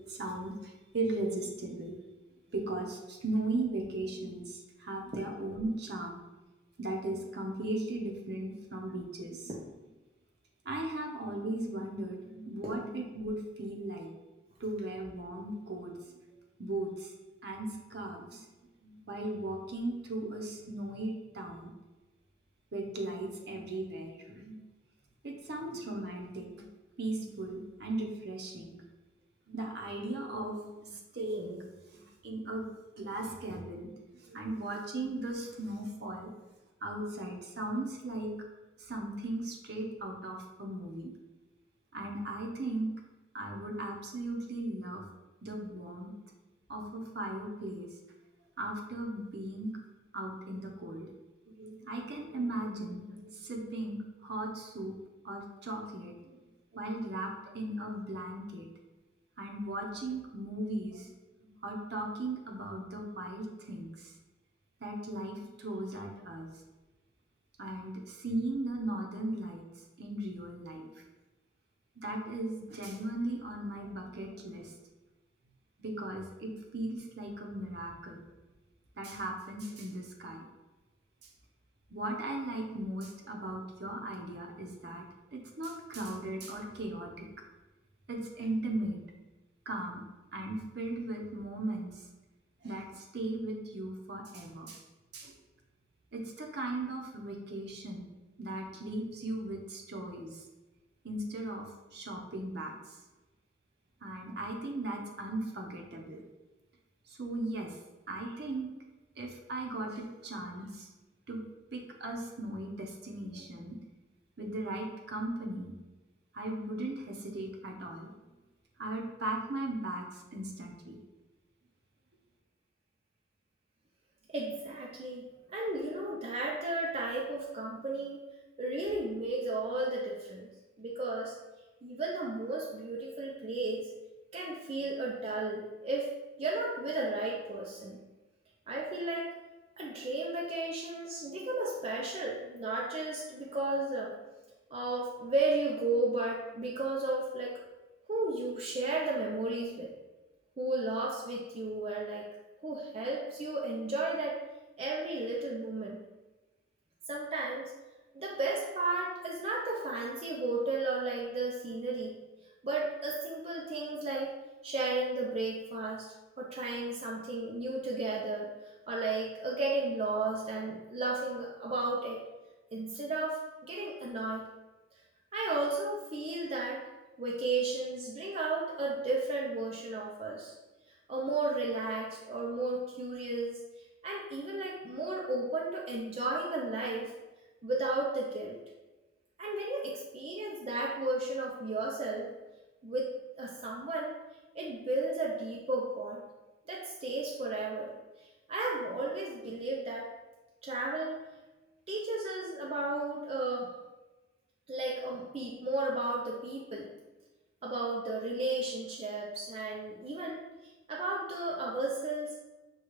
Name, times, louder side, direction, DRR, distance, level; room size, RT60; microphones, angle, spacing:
voice 1, 0.1-2.0 2.5-6.2 6.8-9.7 10.6-14.1 14.6-15.9 16.6-17.1 17.4-18.4 18.8-21.7 22.7-24.6 25.2-26.7 27.0-28.8 29.5-32.7 33.0-36.3 36.8-38.3 38.8-41.1 41.9-42.9 43.3-45.1 45.4-46.2 46.7-47.9 48.6-49.8 50.1-51.1 51.5-54.9 55.2-56.4 56.7-58.7 59.4-61.1 61.6-64.1 64.8-66.5 67.6-69.6 70.0-70.9 72.0-74.7 75.8-78.2 79.0-80.4 81.9-85.0 85.3-87.3 88.1-89.0 89.7-90.0 90.3-92.0 92.6-94.8 95.1-95.3 96.1-98.1 98.4-100.4 101.0-101.7 101.9-103.0 104.0-106.2 107.1-107.8 108.1-108.7 109.2-110.9 111.3-111.4 111.7-113.8 114.4-115.7 116.3-118.1 118.8-121.0, right 1 dB, 60° right, 1 dB, 0.7 m, -37 dB
voice 2, 124.3-125.2 125.5-128.2 128.6-130.5 130.8-131.3 131.8-133.9 134.3-136.1 136.4-138.0 138.7-139.3 139.8-144.1 144.7-147.6 148.1-149.9 150.6-152.3 152.6-154.4 154.8-156.0 157.1-157.7 158.1-162.1 162.6-164.4 164.6-172.2 172.7-174.4 175.3-176.9 177.2-180.5 181.1-183.6 184.0-187.1 187.6-188.6 189.4-192.3 192.8-194.1 194.5-196.2 196.7-197.9 198.2-200.1 200.6-201.2 201.9-203.7 204.7-206.9 207.6-210.4 210.9-212.4, right 2 dB, 35° right, -2 dB, 0.4 m, -34 dB
6.4 x 2.3 x 3.0 m, 1.1 s
head